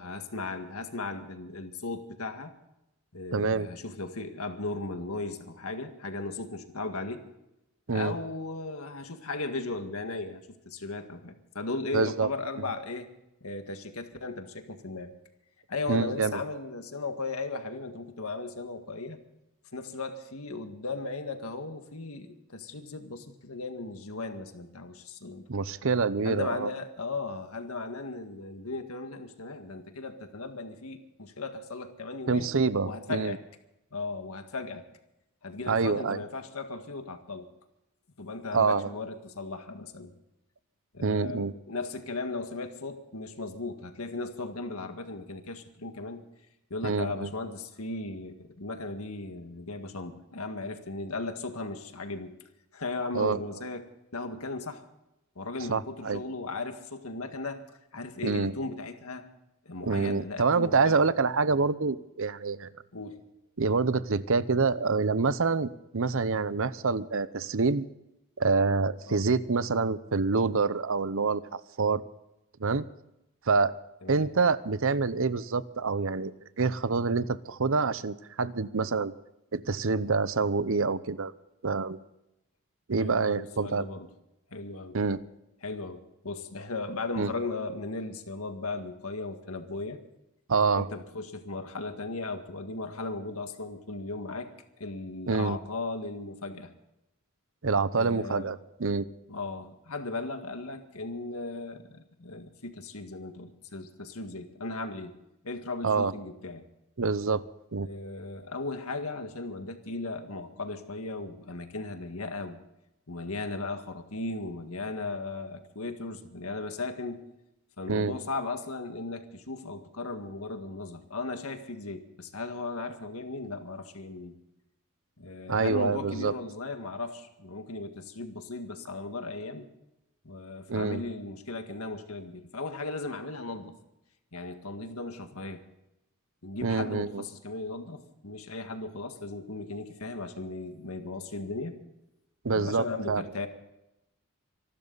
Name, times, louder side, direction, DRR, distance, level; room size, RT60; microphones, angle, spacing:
voice 1, 0.0-2.5 3.1-7.2 7.9-13.1 13.4-15.1 15.7-19.2 19.7-25.5 26.2-32.5 32.8-33.4 33.9-34.9 35.4-37.5 38.2-40.1 40.9-46.3 46.7-52.3 52.7-54.8 55.3-57.6 57.9-59.3 59.6-61.0 62.9-63.2 69.1-69.2 74.0-74.2 83.0-84.1 84.5-85.0 85.6-90.0 90.7-94.5 94.8-96.7 98.0-98.5 99.3-105.1 105.4-106.7 107.8-112.6 113.1-117.2 117.8-124.3 125.2-129.7 130.2-133.8 134.3-135.6 136.4-141.8 142.5-143.5, left 3 dB, 75° left, 7 dB, 1.8 m, -37 dB
voice 2, 3.3-3.7 7.9-8.2 11.9-12.3 15.9-16.4 25.5-26.7 32.3-33.4 35.7-36.2 38.5-38.9 41.0-41.5 46.8-47.3 53.1-53.4 55.7-56.2 58.2-58.5 59.8-62.7 63.6-67.8 68.4-72.0 72.6-72.9 73.5-73.7 74.1-76.3 76.6-79.1 79.5-81.3 81.6-82.0 82.9-83.9 84.9-85.2 87.2-87.3 90.5-90.9 95.3-95.6 97.6-99.1 105.8-106.1 107.0-107.4 107.7-107.9 117.9-118.2 125.5-126.3 130.7-131.0 136.6-137.2 142.4-143.2, right 4 dB, 65° right, 15 dB, 0.8 m, -26 dB
26.0 x 12.5 x 4.1 m, 0.89 s
head